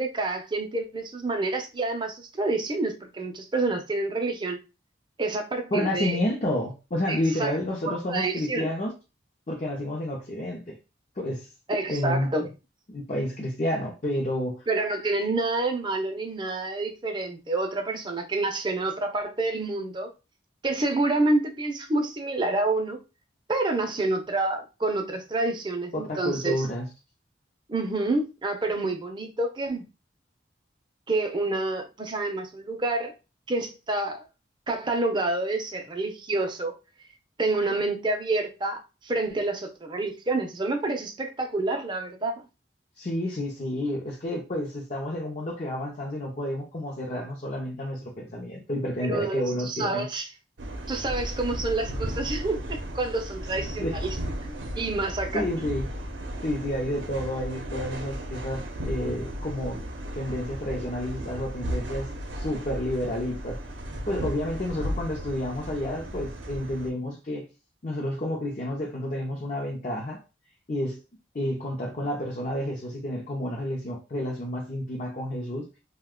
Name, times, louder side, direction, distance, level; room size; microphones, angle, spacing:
voice 1, 0.0-4.6 5.2-6.2 7.1-7.6 7.9-8.7 11.7-12.5 14.7-20.1 20.6-23.0 23.5-26.7 27.7-29.8 31.1-33.1 33.5-34.3 34.7-36.7 37.4-42.4 49.0-50.3 50.9-54.2 54.4-55.4, right 2 dB, 25° right, 0.6 m, -28 dB
voice 2, 5.7-8.9 9.5-10.8 11.2-11.5 11.9-12.3 12.9-14.7 25.9-26.9 43.0-50.1 53.8-54.0 55.3-55.9 56.4-59.8 60.2-63.6 64.1-67.5 67.8-70.2 70.7-71.0 71.3-75.7, left 1 dB, 40° left, 0.6 m, -30 dB
sound 1, 50.6-66.9, equal, 75° right, 0.6 m, -35 dB
2.7 x 2.2 x 3.6 m
head